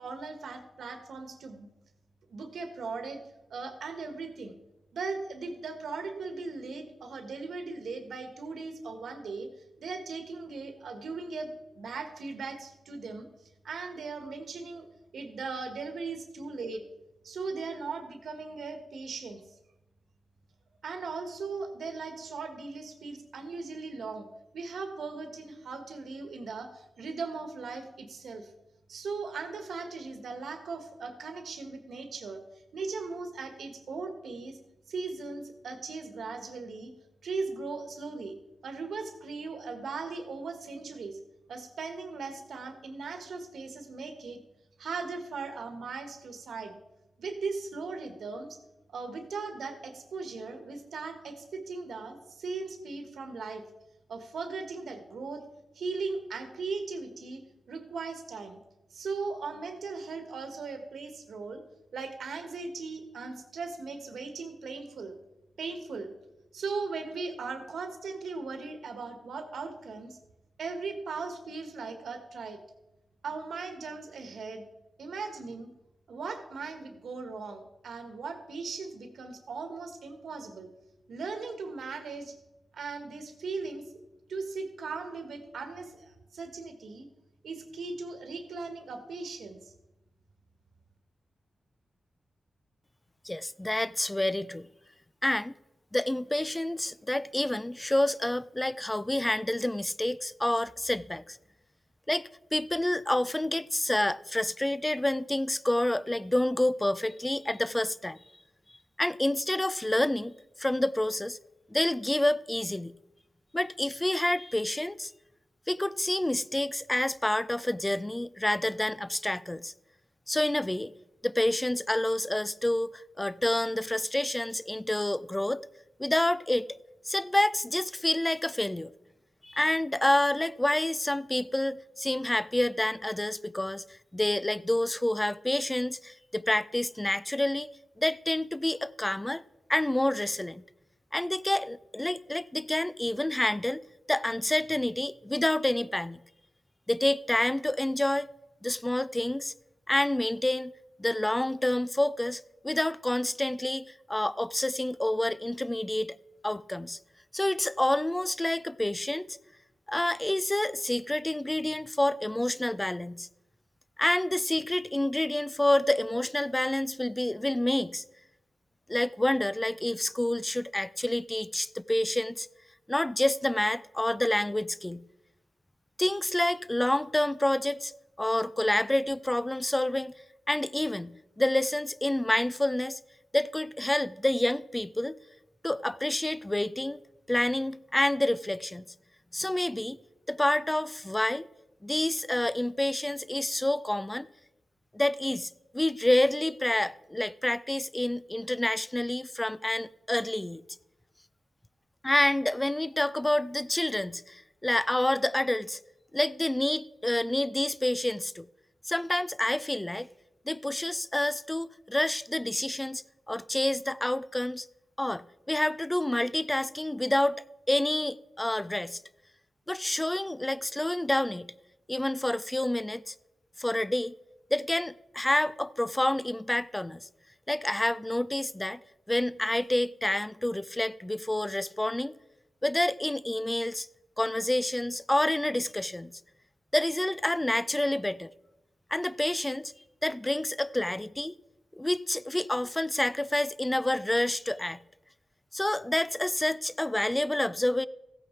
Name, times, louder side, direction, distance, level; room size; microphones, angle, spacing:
voice 1, 0.0-1.7 2.3-3.2 3.5-4.6 4.9-9.5 9.8-13.3 13.6-14.9 15.1-16.8 17.2-19.4 20.8-24.3 24.5-28.5 28.9-32.4 32.7-34.6 34.9-36.9 37.2-38.3 38.6-41.2 41.5-44.4 44.8-46.8 47.2-48.6 48.9-53.6 54.1-55.4 55.7-57.4 57.7-58.6 58.9-61.6 61.9-65.1 65.6-66.1 66.5-70.2 70.6-72.6 73.2-74.6 75.0-75.7 76.1-80.7 81.1-82.4 82.7-83.8 84.3-87.1 87.4-89.7, right 4 dB, 90° right, 1.5 m, -38 dB
voice 2, 93.2-94.7 95.2-95.5 95.9-101.4 102.1-108.2 109.0-111.4 111.7-113.0 113.5-115.1 115.7-119.7 120.3-120.9 121.2-125.6 126.0-126.8 127.1-128.9 129.4-137.7 138.0-139.4 139.7-140.6 141.1-143.8 144.1-146.2 146.9-148.3 148.6-149.5 149.9-150.7 151.0-156.2 156.4-157.0 157.3-159.3 159.9-163.3 164.0-168.0 168.9-172.5 172.9-175.1 176.0-177.9 178.2-180.1 180.5-183.0 183.3-185.2 185.6-187.0 187.3-188.9 189.3-190.0 190.3-191.5 191.8-194.3 194.9-200.6 202.0-205.8 206.1-208.5 208.9-210.1 210.5-214.7 215.0-219.0 219.7-221.5 221.9-223.1 223.6-224.1 224.5-227.1 227.5-228.8 229.1-232.1 232.6-233.9 234.2-236.2 236.7-238.3 238.9-239.7 240.0-241.4 241.8-244.8 245.5-247.9, left 1 dB, 15° left, 0.4 m, -28 dB
15.0 x 8.5 x 4.5 m
cardioid pair, 80°, 0 cm